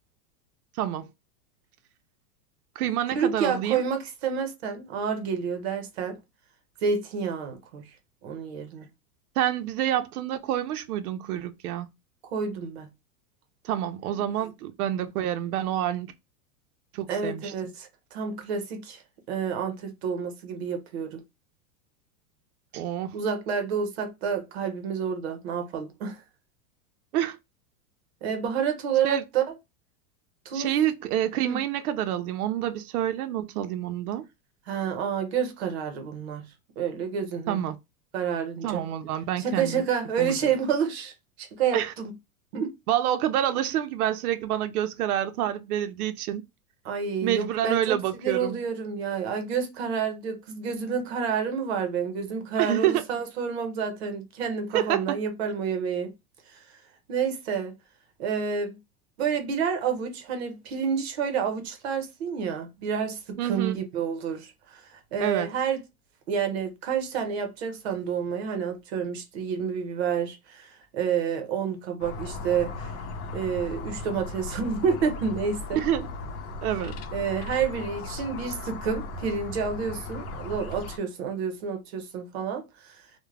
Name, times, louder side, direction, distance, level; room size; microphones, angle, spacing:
voice 1, 0.8-1.1 2.8-3.8 9.4-11.9 13.6-16.1 16.9-17.5 22.7-23.2 27.1-27.4 29.0-29.2 30.5-34.3 37.5-37.8 38.6-39.8 40.2-40.4 41.7-41.9 42.9-46.4 47.2-48.6 52.6-53.0 54.7-55.2 63.4-63.7 65.2-65.5 75.8-76.1 76.6-77.0, right 11 dB, 85° right, 0.5 m, -27 dB
voice 2, 3.1-6.2 6.8-7.9 8.2-8.9 12.3-12.9 14.1-14.2 17.1-19.0 19.3-21.2 23.1-26.2 28.2-29.5 30.5-30.7 31.5-31.6 34.7-36.5 36.8-37.6 38.1-38.8 39.4-42.1 42.5-42.7 46.8-48.0 48.2-56.1 56.5-56.6 57.1-57.8 58.2-58.8 59.2-65.8 66.3-72.9 73.3-75.8 77.1-83.0, right 6 dB, 45° right, 0.6 m, -29 dB
sound 1, 72.0-81.0, left 3 dB, 80° left, 0.7 m, -37 dB
2.4 x 2.1 x 3.1 m
supercardioid pair, 180°, 44 cm